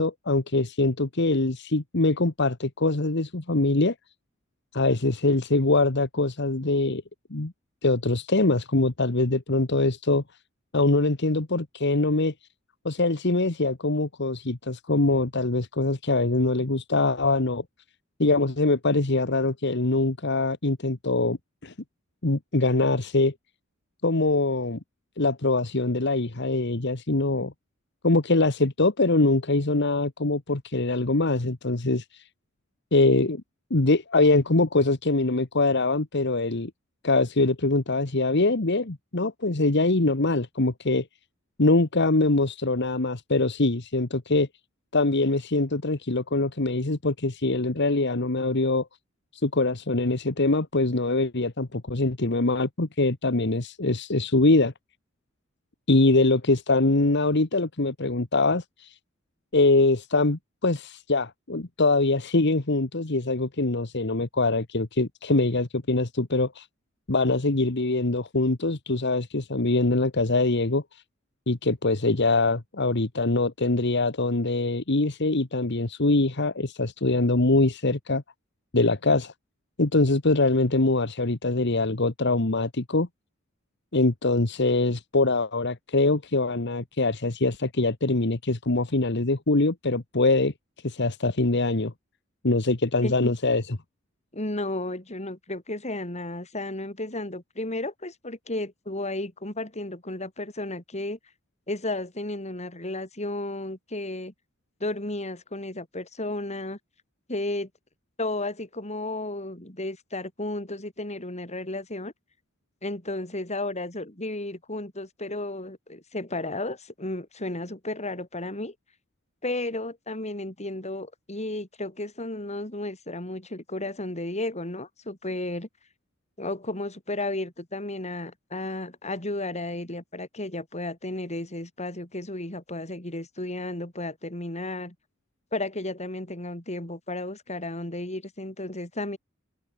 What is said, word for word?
aunque siento que él sí me comparte cosas de su familia, a veces él se guarda cosas de, de otros temas, como tal vez de pronto esto, aún no lo entiendo por qué no me, o sea, él sí me decía como cositas, como tal vez cosas que a veces no le gustaban o, digamos, se me parecía raro que él nunca intentó ganarse como la aprobación de la hija de ella, sino como que la aceptó, pero nunca hizo nada como por querer algo más. Entonces, eh, de, habían como cosas que a mí no me cuadraban, pero él, cada vez que yo le preguntaba, decía, bien, bien, no, pues ella ahí normal, como que nunca me mostró nada más, pero sí, siento que también me siento tranquilo con lo que me dices, porque si él en realidad no me abrió su corazón en ese tema, pues no debería tampoco sentirme mal, porque también es, es, es su vida. Y de lo que están ahorita, lo que me preguntabas, eh, están, pues ya, todavía siguen juntos y es algo que no sé, no me cuadra. Quiero que, que me digas qué opinas tú, pero van a seguir viviendo juntos. Tú sabes que están viviendo en la casa de Diego y que pues ella ahorita no tendría dónde irse y también su hija está estudiando muy cerca de la casa. Entonces, pues realmente mudarse ahorita sería algo traumático. Entonces, por ahora creo que van a quedarse así hasta que ella termine, que es como a finales de julio, pero puede que sea hasta fin de año. No sé qué tan sano sea eso. No, yo no creo que sea nada sano empezando primero, pues porque tú ahí compartiendo con la persona que estabas teniendo una relación, que dormías con esa persona, que todo así como de estar juntos y tener una relación. Entonces ahora so- vivir juntos pero eh, separados mm, suena súper raro para mí, pero también entiendo y creo que esto nos muestra mucho el corazón de Diego, ¿no? Súper, o como súper abierto también a, a ayudar a Elia para que ella pueda tener ese espacio, que su hija pueda seguir estudiando, pueda terminar, para que ella también tenga un tiempo para buscar a dónde irse. Entonces también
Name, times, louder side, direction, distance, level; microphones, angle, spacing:
voice 1, 0.0-3.9 4.7-7.0 7.3-7.5 7.8-10.2 10.7-12.3 12.8-17.6 18.2-21.4 21.6-21.7 22.2-23.3 24.0-24.8 25.2-27.5 28.0-32.2 32.9-33.4 33.7-36.7 37.0-41.1 41.6-44.5 44.9-48.9 49.3-54.7 55.9-58.9 59.5-66.7 67.1-71.0 71.5-78.2 78.7-79.3 79.8-83.1 83.9-90.5 90.8-91.9 92.4-93.8, left 2 dB, 60° left, 1.5 m, -23 dB
voice 2, 93.0-93.3 94.3-101.2 101.7-104.3 104.8-106.8 107.3-107.7 108.2-112.1 112.8-118.7 119.4-125.7 126.4-135.0 135.5-139.2, left 2 dB, 35° left, 5.3 m, -33 dB
head